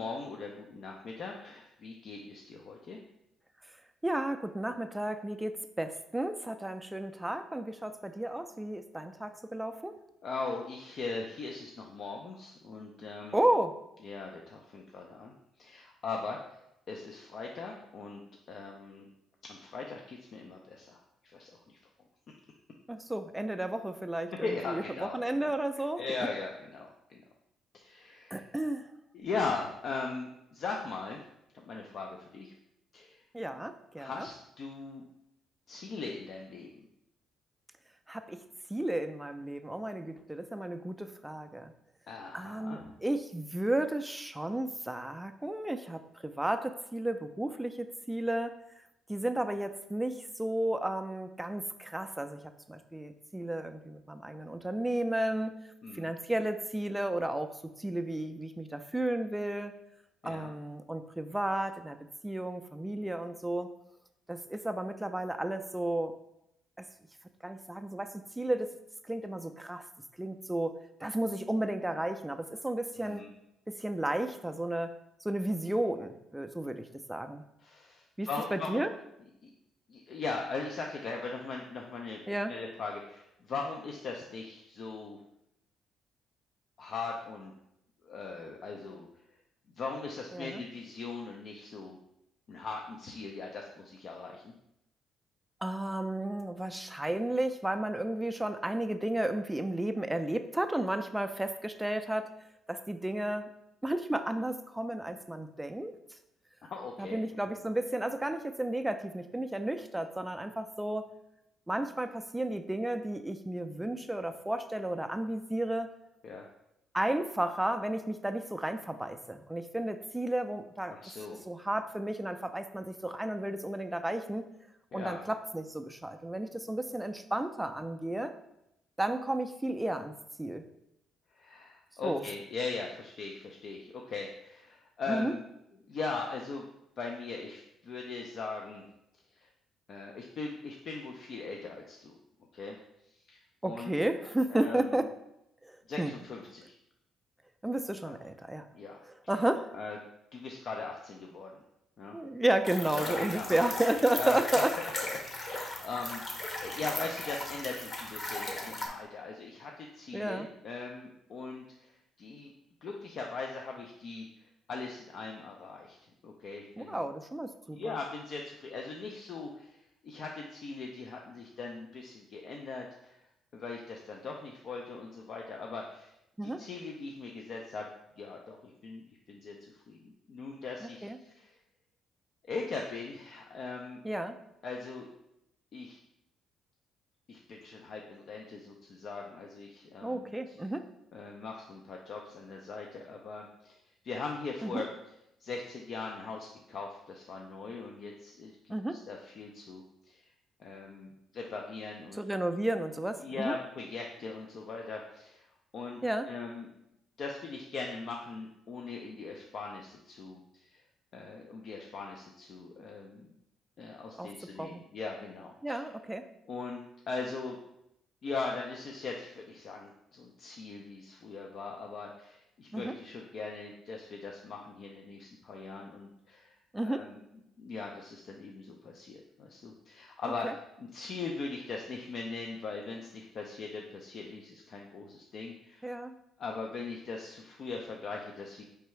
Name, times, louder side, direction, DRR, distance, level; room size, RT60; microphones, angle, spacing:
voice 1, 0.0-3.0 10.2-13.4 14.0-16.6 16.9-18.2 18.5-19.1 19.5-21.8 24.4-25.5 26.0-27.2 27.7-28.5 29.1-31.2 31.5-32.5 32.9-33.2 34.0-35.0 35.7-36.9 42.1-42.9 55.8-56.1 60.2-60.5 73.0-73.3 77.6-78.8 79.4-79.5 79.9-82.2 82.5-85.2 86.8-87.5 88.0-89.1 89.7-92.0 92.5-94.5 106.7-107.2 116.2-116.4 120.9-121.4 124.9-125.2 131.3-135.4 135.9-136.7 137.0-138.8 139.3-139.5 139.9-142.2 142.5-142.8 143.0-143.9 144.5-145.1 145.9-146.8 148.0-148.1 148.7-149.0 149.7-150.0 150.3-151.6 152.0-152.2 152.9-153.6 154.1-162.5 162.8-166.0 166.2-167.0 167.7-173.2 173.5-176.1 176.4-177.9 178.2-181.6 182.4-184.0 184.6-185.1 185.7-186.0 187.3-190.6 191.1-194.9 195.4-200.3 200.6-202.2 203.2-205.5 205.7-206.0 206.3-206.7 207.2-210.8 211.1-213.4 213.8-215.9 216.5-217.6 218.2-226.5 226.8-235.9 236.4-238.6, left 4 dB, 55° left, 1 dB, 0.4 m, -40 dB
voice 2, 4.0-9.9 13.3-13.8 22.9-26.3 28.3-28.9 33.3-34.3 38.1-38.4 38.7-41.7 42.3-48.5 49.1-52.4 52.7-55.5 55.9-57.5 57.8-59.7 60.2-62.0 62.2-63.7 64.3-66.2 66.8-66.9 67.4-68.7 69.1-69.9 70.2-73.3 73.7-77.4 78.2-78.9 82.3-82.5 90.3-90.6 95.6-102.3 102.7-103.5 103.8-105.9 107.0-111.1 111.7-116.0 116.9-120.9 121.5-124.5 124.9-128.3 129.0-130.6 132.0-132.2 135.1-135.3 143.6-145.1 145.6-146.1 147.6-148.7 149.3-149.7 152.1-154.7 160.1-160.5 166.8-168.0 176.4-176.7 180.8-181.2 184.0-184.4 190.0-190.9 194.6-194.8 198.7-199.0 202.1-203.5 206.0-206.3 214.2-214.3 214.6-214.8 215.6-216.3 222.7-223.0 226.7-227.1 230.4-230.5 235.8-236.1, right 1 dB, 10° right, 8 dB, 0.3 m, -33 dB
sound 1, 152.6-158.9, left 2 dB, 35° left, 0.8 m, -37 dB
4.5 x 3.3 x 3.1 m, 0.82 s
cardioid pair, 85°, 0 cm